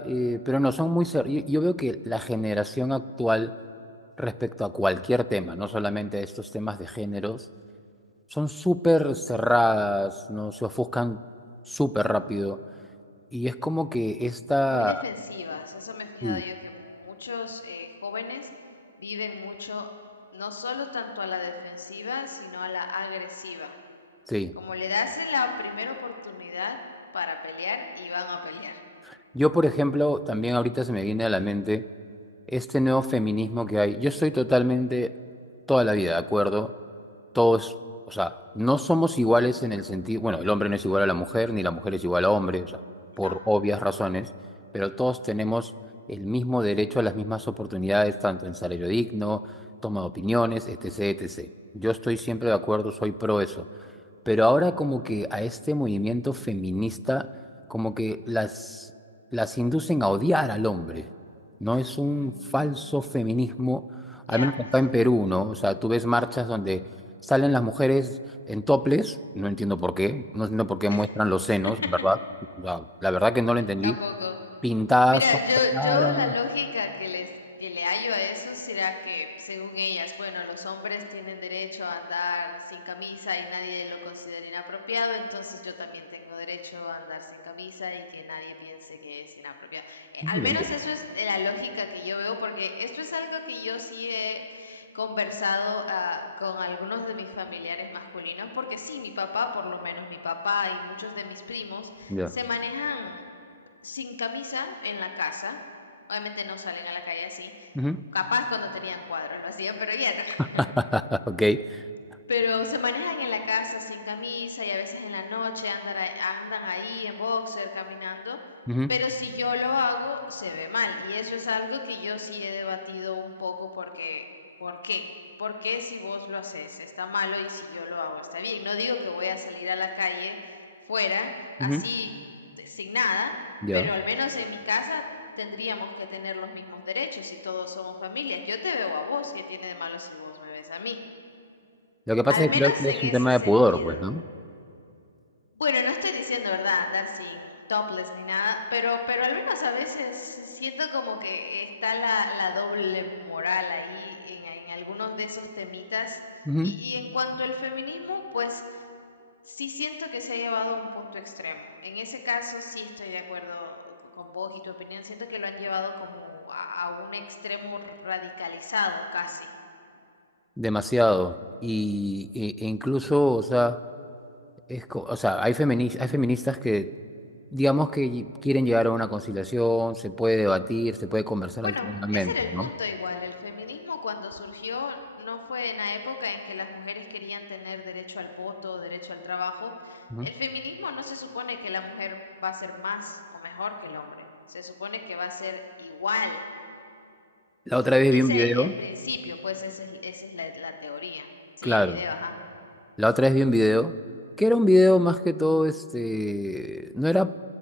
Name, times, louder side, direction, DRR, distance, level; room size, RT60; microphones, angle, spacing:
voice 1, 0.0-3.5 4.2-7.5 8.3-11.2 11.7-12.6 13.3-15.0 16.2-16.4 24.3-24.6 29.1-31.8 32.5-35.2 35.7-36.7 37.3-37.8 38.1-42.8 43.2-44.3 44.7-45.7 46.1-49.4 49.8-51.5 51.7-53.6 54.3-57.3 57.7-58.9 59.3-61.0 61.6-63.8 64.1-66.9 67.2-68.2 68.5-72.2 72.6-74.0 74.6-75.2 75.8-76.3 90.2-90.6 102.1-102.4 107.7-108.0 110.8-111.8 118.7-118.9 131.6-131.8 133.6-133.9 142.1-144.2 156.5-156.8 170.6-173.8 174.7-176.9 177.5-181.7 182.0-182.7 190.1-190.3 197.7-198.7 201.6-202.0 203.0-204.0 204.4-207.4, left 1 dB, ahead, 13 dB, 0.3 m, -25 dB
voice 2, 14.7-18.5 19.0-19.9 20.3-23.8 24.6-26.8 27.1-28.8 43.1-43.4 62.0-62.9 64.3-64.5 70.9-71.0 73.8-74.4 75.1-77.3 77.6-103.2 103.8-105.6 106.1-107.7 108.1-110.6 112.3-118.4 118.9-124.2 124.6-125.1 125.4-130.5 130.9-131.3 131.6-132.1 132.6-133.3 133.7-135.0 135.4-141.0 142.3-144.0 145.6-156.2 156.6-158.8 159.5-163.8 164.2-169.5 181.6-192.2 192.4-194.1 194.5-196.4 198.1-201.3 201.6-202.3, left 5 dB, 70° left, 8 dB, 1.0 m, -31 dB
22.0 x 7.8 x 5.0 m, 2.5 s
hypercardioid pair, 130°, 0 cm